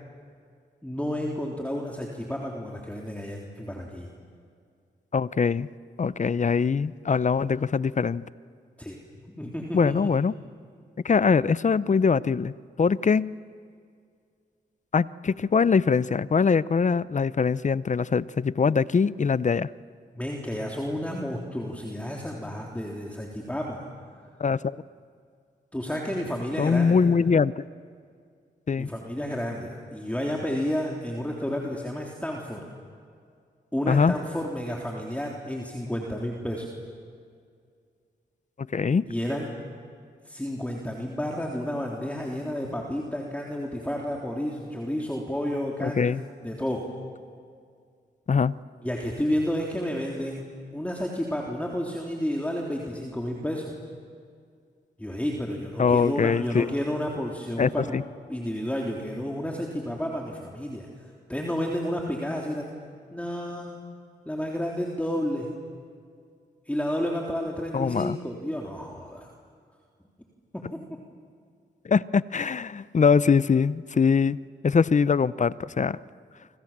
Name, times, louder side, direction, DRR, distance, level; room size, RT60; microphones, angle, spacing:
voice 1, 0.8-4.1 8.8-9.0 9.4-10.1 20.2-23.8 25.7-27.0 28.8-32.6 33.7-36.7 39.1-39.5 40.3-46.8 48.8-50.4 50.7-53.7 55.0-58.0 58.3-60.9 61.3-62.7 63.1-63.8 64.3-65.5 66.7-69.3 70.5-70.8, equal, 5° left, -1 dB, 3.6 m, -31 dB
voice 2, 5.1-5.7 6.0-8.2 9.7-10.3 11.0-13.3 14.9-19.7 24.4-24.8 26.6-27.6 28.7-28.9 33.9-34.1 38.7-39.1 45.8-46.2 48.3-48.5 55.8-56.7 57.6-58.0 67.7-68.2 71.8-74.4 74.6-76.0, left 5 dB, 40° left, 18 dB, 0.7 m, -22 dB
28.5 x 25.0 x 7.5 m, 2.2 s
cardioid pair, 55°, 18 cm